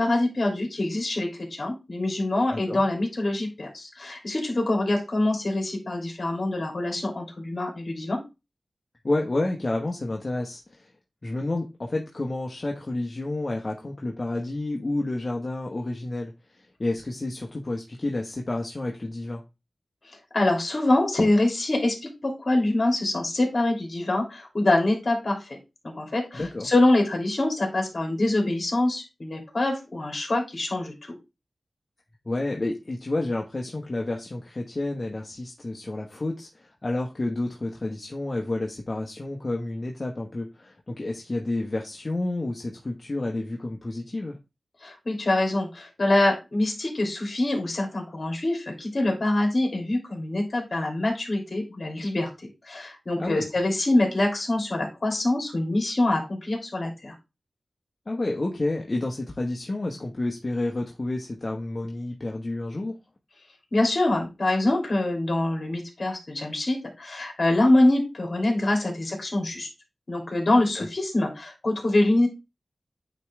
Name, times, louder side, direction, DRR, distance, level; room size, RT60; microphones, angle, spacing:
voice 1, 0.0-8.2 20.3-21.9 22.2-25.6 25.8-31.1 44.8-57.1 63.7-69.7 70.1-72.3, left 2 dB, 55° left, 1 dB, 2.9 m, -25 dB
voice 2, 9.0-10.9 11.2-19.4 26.3-26.7 32.2-44.3 53.2-53.5 58.1-62.9 70.8-70.9, left 2 dB, 40° left, 0 dB, 1.1 m, -30 dB
9.3 x 3.2 x 3.5 m, 0.26 s
wide cardioid pair, 65°, 0 cm